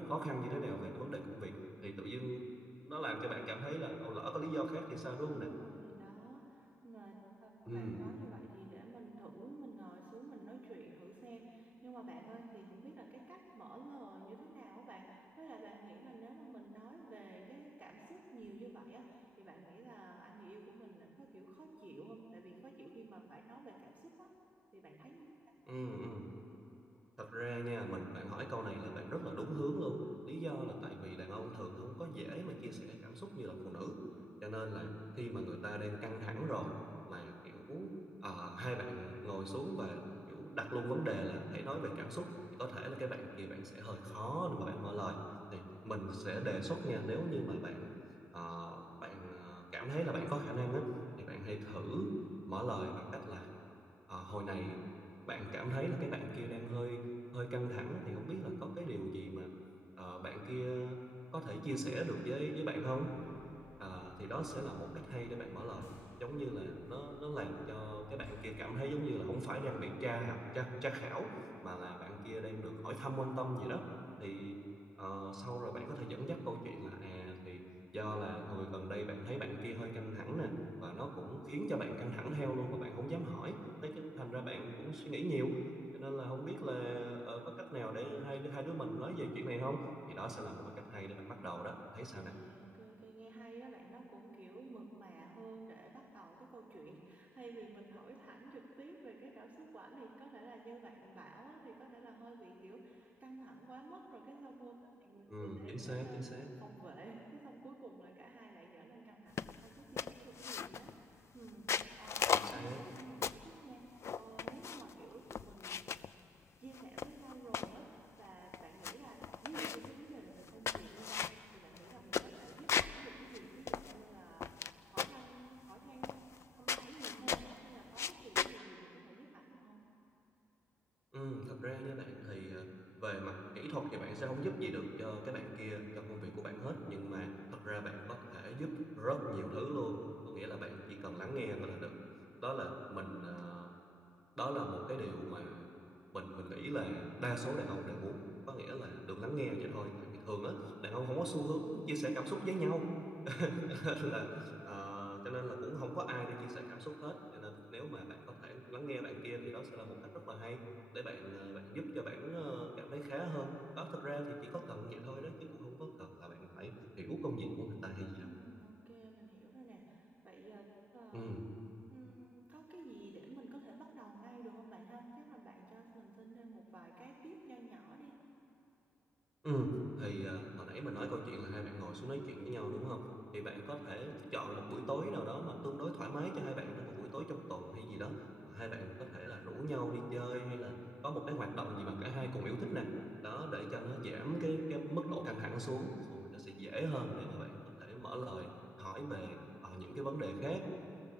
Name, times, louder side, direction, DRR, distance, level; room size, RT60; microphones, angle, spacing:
voice 1, 0.0-1.6 1.8-2.4 2.8-5.5 7.6-8.0 25.7-26.3 27.2-34.0 34.4-36.7 37.1-38.0 38.2-42.3 42.6-45.2 45.5-47.9 48.3-50.9 51.2-52.1 52.5-53.5 54.1-54.8 55.3-57.1 57.3-59.5 60.0-61.0 61.3-63.1 63.8-65.9 66.2-71.3 71.6-73.8 74.2-74.6 75.0-77.6 77.9-80.5 80.8-85.6 85.9-89.8 90.1-92.3 105.3-106.5 112.3-112.8 131.1-132.7 132.9-140.0 140.2-141.9 142.4-143.7 144.3-145.6 146.1-152.9 153.2-160.6 160.9-166.7 167.0-168.3 171.1-171.4 179.4-183.0 183.3-188.2 188.5-190.8 191.0-192.9 193.2-198.5 198.8-199.4 199.6-200.6, right 1 dB, 5° right, 0 dB, 4.9 m, -42 dB
voice 2, 5.3-24.3 24.7-25.3 63.2-63.4 80.3-80.5 80.9-81.0 92.2-115.9 116.6-129.9 168.2-170.7 170.9-171.4 171.9-178.2 182.7-182.9, right 2 dB, 30° right, -4 dB, 3.6 m, -53 dB
sound 1, 62.9-68.8, left 4 dB, 75° left, 7.0 m, -59 dB
sound 2, 109.4-109.7 110.0-110.9 111.5-113.5 114.0-114.9 115.3-116.1 116.7-117.8 118.2-118.3 118.5-118.9 119.2-119.9 120.4-123.0 123.3-123.4 123.7-124.7 125.0-125.3 126.0-126.4 126.7-127.5 127.9-128.5, left 7 dB, 60° left, 0.6 m, -38 dB
30.0 x 20.5 x 7.4 m, 2.8 s
cardioid pair, 90°, 5 cm